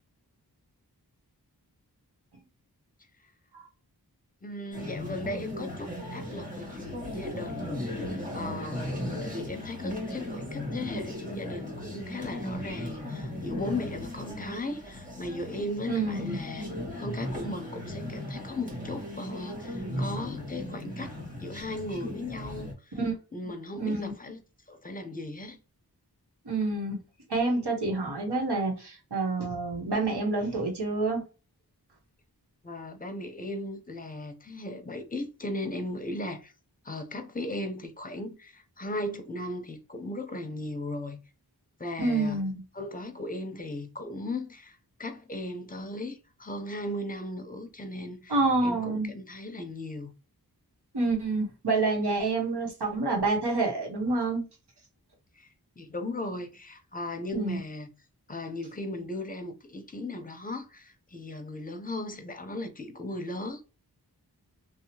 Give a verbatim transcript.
Ừm, dạo gần đây em có chút áp lực về chuyện gia đình. Ờ, vì em thấy có những cái khoảng cách thế hệ trong gia đình cũng khá là rõ ràng giữa bố mẹ và con cái. Mà giữa em với lại Ừm. là con cái của mình cũng sẽ cảm thấy có một chút ờ, có cái khoảng cách giữa hai người với nhau. Ừm. Mình không biết là Ừm. phải phải làm gì hết. Ừm. Em cho chị hỏi với là, ờ, ba mẹ em lớn tuổi chưa? Và ba mẹ em là thế hệ bảy ích cho nên em nghĩ là ờ, cách với em thì khoảng hai chục năm thì cũng rất là nhiều rồi. Và Ừm. con cái của em thì cũng cách em tới hơn hai mươi năm nữa cho nên Ờ. em cũng cảm thấy là nhiều. Ừm, vậy là nhà em sống là ba thế hệ, đúng hông? Thì đúng rồi, ờ, nhưng Ừm. mà ờ, nhiều khi mình đưa ra một cái ý kiến nào đó thì ờ, người lớn hơn sẽ bảo đó là chuyện của người lớn.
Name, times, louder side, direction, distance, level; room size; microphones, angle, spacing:
voice 1, 4.4-8.9 9.2-16.7 17.0-23.0 23.3-24.4 24.7-25.6 32.6-36.5 36.8-41.2 41.8-42.4 42.7-50.1 55.4-57.9 58.3-63.6, left 1 dB, 20° left, 0.6 m, -37 dB
sound 1, 4.7-22.7, left 1 dB, 20° right, 1.2 m, -37 dB
voice 2, 15.9-16.4 23.0-23.1 23.8-24.1 26.4-27.0 27.3-31.2 42.0-42.5 48.3-49.1 50.9-54.4 57.3-57.6, right 3 dB, 80° right, 1.0 m, -28 dB
2.7 x 2.1 x 2.8 m
wide cardioid pair, 45°, 39 cm